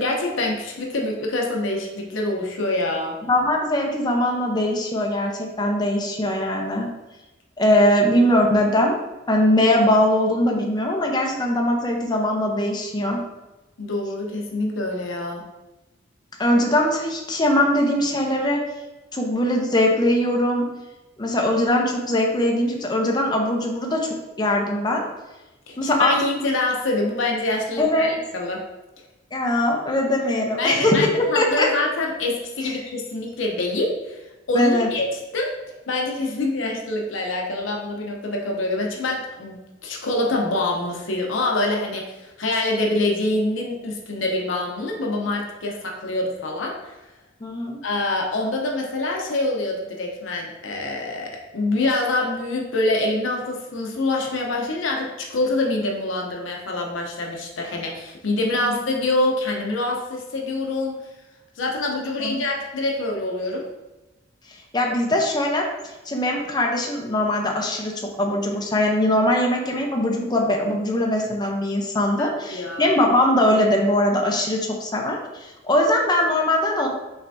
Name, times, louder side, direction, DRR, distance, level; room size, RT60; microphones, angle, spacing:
voice 1, 0.0-3.1 13.8-15.5 25.7-28.6 29.0-29.1 30.6-35.0 35.3-35.5 35.9-47.0 47.8-61.0 61.6-63.6 72.2-72.9, left 2 dB, 75° left, 0 dB, 0.7 m, -25 dB
voice 2, 3.3-6.9 7.6-9.0 9.3-13.2 16.4-18.6 19.1-20.7 21.2-25.0 25.8-26.1 27.8-28.1 29.3-31.1 31.3-31.7 32.6-32.7 34.5-34.9 47.4-47.8 58.6-58.8 62.2-62.4 64.7-65.6 66.1-76.9, left 1 dB, 20° left, 0 dB, 0.7 m, -21 dB
5.7 x 3.3 x 2.7 m, 1.0 s
head